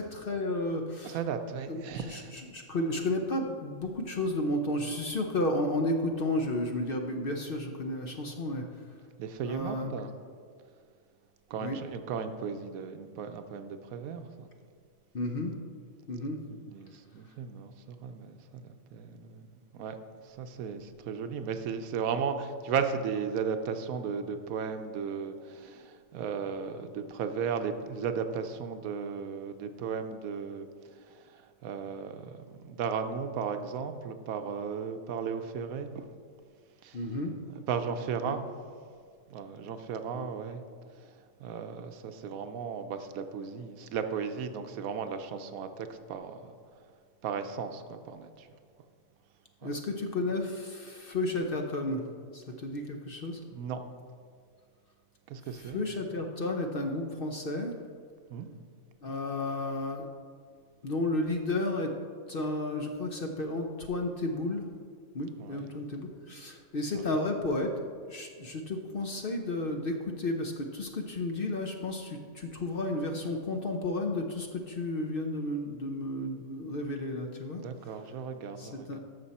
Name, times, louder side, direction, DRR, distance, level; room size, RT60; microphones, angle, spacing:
voice 1, 0.0-1.2 1.7-8.8 9.4-9.9 11.6-11.8 15.1-15.5 16.1-16.4 36.9-37.3 38.2-38.4 40.1-40.3 49.6-52.0 52.3-53.4 55.6-57.8 59.0-60.1 60.8-62.0 62.3-64.7 65.1-67.7 68.1-78.0 78.6-79.0, left 2 dB, 50° left, 3 dB, 0.8 m, -32 dB
voice 2, 1.0-2.4 9.2-10.1 11.5-14.5 16.5-20.0 20.2-36.1 36.8-37.0 37.7-38.4 39.3-40.6 41.0-46.5 47.2-48.5 49.6-49.7 53.5-53.8 55.3-55.8 58.3-58.5 65.4-65.7 66.9-67.2 77.6-79.0, right 6 dB, 80° right, 8 dB, 1.1 m, -36 dB
13.0 x 6.0 x 4.2 m, 2.1 s
omnidirectional pair, 1.5 m